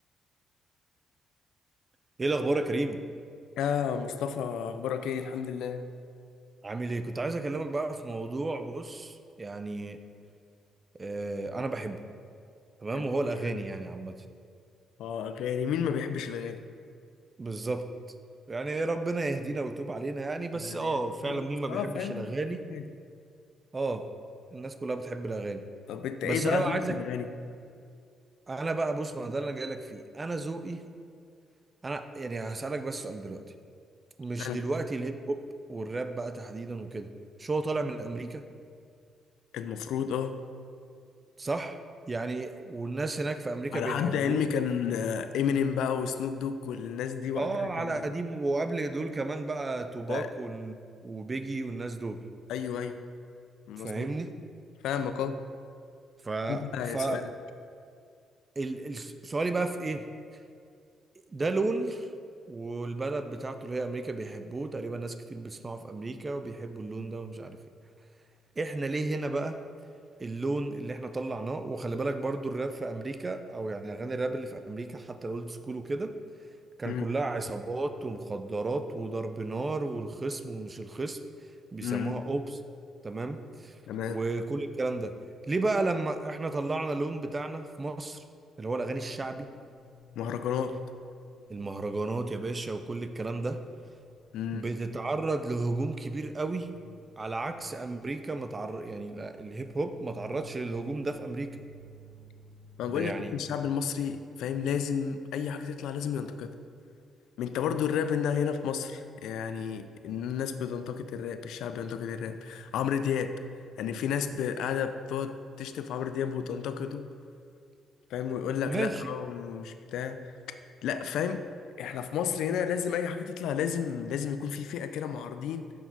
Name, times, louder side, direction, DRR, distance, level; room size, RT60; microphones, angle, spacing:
voice 1, 2.2-3.0 6.6-10.0 10.9-12.0 12.8-14.2 17.4-17.8 18.5-22.7 23.7-24.1 24.5-25.7 26.2-27.0 28.5-30.9 31.8-33.4 34.2-35.4 35.7-37.1 37.4-38.4 41.4-41.8 42.1-44.6 47.4-50.8 51.0-52.2 53.8-54.3 56.2-57.2 58.6-60.0 61.3-62.1 62.5-67.6 68.6-69.6 70.2-76.1 76.8-81.2 81.7-82.4 83.0-83.8 84.1-85.1 85.5-88.2 88.6-89.5 91.5-93.6 94.5-96.7 97.2-101.5 102.9-103.3 118.7-119.1, right 2 dB, 30° right, 9 dB, 0.4 m, -33 dB
voice 2, 3.6-5.9 12.9-13.0 13.4-13.6 15.0-16.6 20.7-20.9 21.3-22.3 22.7-22.8 25.9-27.3 34.4-34.6 39.5-40.4 43.7-48.0 50.1-50.3 52.5-53.0 53.7-54.1 54.8-55.4 56.5-57.2 76.9-77.1 81.8-82.2 83.9-84.2 90.2-90.8 94.3-94.7 102.8-106.5 107.4-113.3 113.8-117.1 118.1-120.3 120.8-121.5 121.8-125.7, left 7 dB, 85° left, 9 dB, 0.4 m, -32 dB
sound 1, 88.8-104.0, right 1 dB, 65° left, 1.3 m, -56 dB
6.1 x 5.9 x 3.9 m, 2.4 s
cardioid pair, 90°, 0 cm